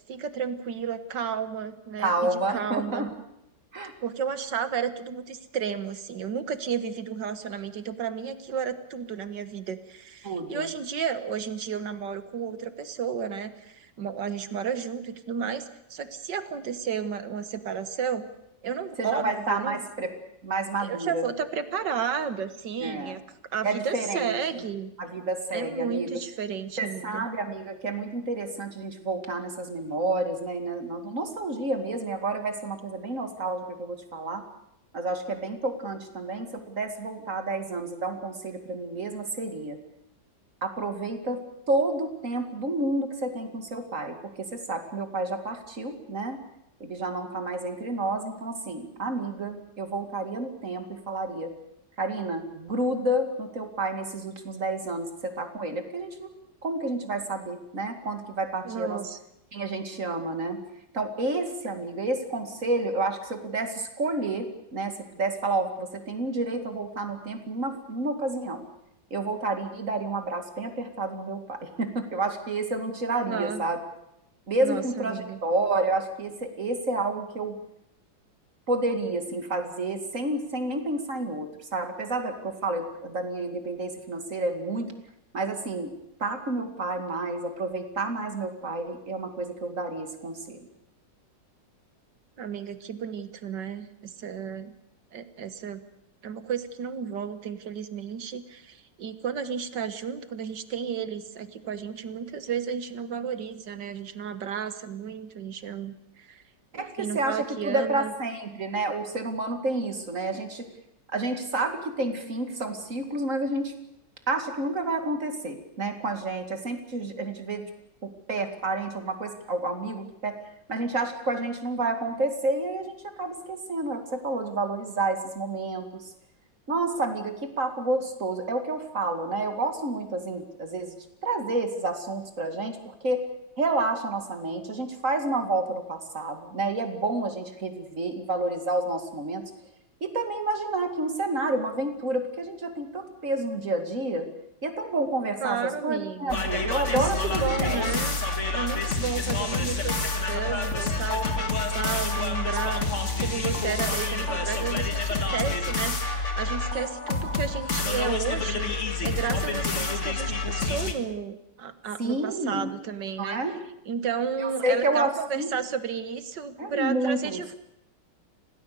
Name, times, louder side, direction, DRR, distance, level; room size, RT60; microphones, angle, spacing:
voice 1, 0.1-3.1 4.0-15.7 15.9-18.3 18.6-19.8 20.8-23.2 23.5-24.9 25.5-27.3 58.6-59.2 73.2-73.6 74.6-75.4 92.4-94.7 95.1-95.8 96.2-106.4 106.7-108.1 145.4-146.5 146.9-148.2 148.5-158.7 159.0-163.4 163.9-167.5, right 7 dB, 75° right, 11 dB, 1.9 m, -32 dB
voice 2, 2.0-3.1 3.7-3.9 10.2-10.7 19.0-20.1 20.4-21.3 22.8-23.2 23.6-24.6 25.0-26.2 26.8-34.4 34.9-39.8 40.6-41.4 41.7-46.4 46.8-51.5 52.0-56.3 56.6-59.0 59.5-60.6 60.9-68.6 69.1-73.8 74.5-77.6 78.7-84.9 85.3-85.9 86.2-90.6 106.7-110.7 111.1-113.7 114.3-117.6 118.0-120.4 120.7-126.0 126.7-130.9 131.2-133.3 133.6-139.4 140.0-144.3 144.6-147.9 162.0-162.7 163.2-163.6 164.4-165.5 166.6-167.6, right 2 dB, 45° right, 6 dB, 2.6 m, -30 dB
sound 1, 146.3-160.9, left 3 dB, 40° left, 2.3 m, -28 dB
26.0 x 18.0 x 6.8 m, 0.81 s
omnidirectional pair, 2.0 m